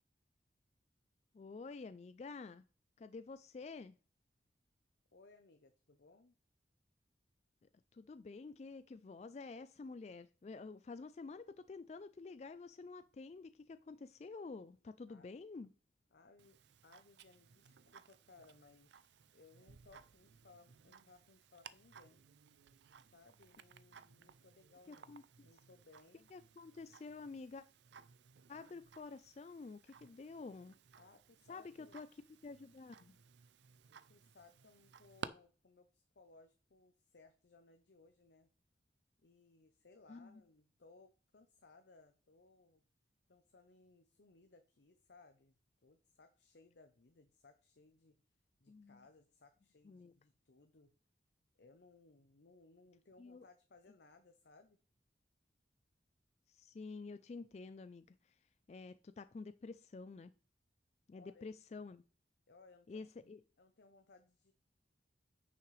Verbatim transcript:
Oi, amiga, cadê você? Oi, amiga, tudo bom? Tudo bem? Que, que voz é essa, mulher? Eh, Faz uma semana que eu tô tentando te ligar e você não atende. O que que aconteceu? Tá tudo Ai, bem? ai, ai, Viviane, desculpa, cara, mas eu não tô afim de falar, eu não tava afim de falar com ninguém, sabe? Não, não tô legal, Que não. acon- Não tô que bem. que aconteceu, amiga? Abre o coração. O que que deu? Ah, você Sabe que eu tô sabe, aqui para te ajudar. você sabe que eu não tô com o meu psicológico certo, já não é de hoje, né? E sei lá, Hum. tô cansada, tô pensando em sumir daqui, sabe? Tô de saco cheio da vida, de saco cheio de, de Hum, casa, de saco cheio de, amiga. de tudo. Eu não, não, não tenho Eu, vontade de fazer nada, sabe? sim, eu te entendo, amiga. É, tu tá com depressão, né? É Olha, depressão. olha, eu não tenho, Esse, eu não tenho vontade de.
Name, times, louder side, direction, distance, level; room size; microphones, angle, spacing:
voice 1, 1.3-2.6 3.0-3.9 7.9-15.7 24.9-25.5 26.3-27.6 28.5-30.8 31.5-32.1 32.4-33.1 40.1-40.4 48.7-49.0 49.8-50.1 53.2-53.4 56.5-58.1 58.7-60.3 61.1-62.0 62.9-63.4, left 4 dB, 35° left, 0.3 m, -49 dB
voice 2, 5.1-6.4 15.1-15.3 16.1-22.2 23.0-26.3 31.0-32.0 34.1-38.5 39.2-42.8 43.3-48.2 48.6-50.9 51.5-54.8 61.1-61.8 62.5-63.1 63.6-64.5, left 3 dB, 70° left, 0.7 m, -64 dB
Tick-tock, 16.4-35.3, right 6 dB, 75° right, 0.4 m, -58 dB
9.6 x 5.7 x 3.3 m
head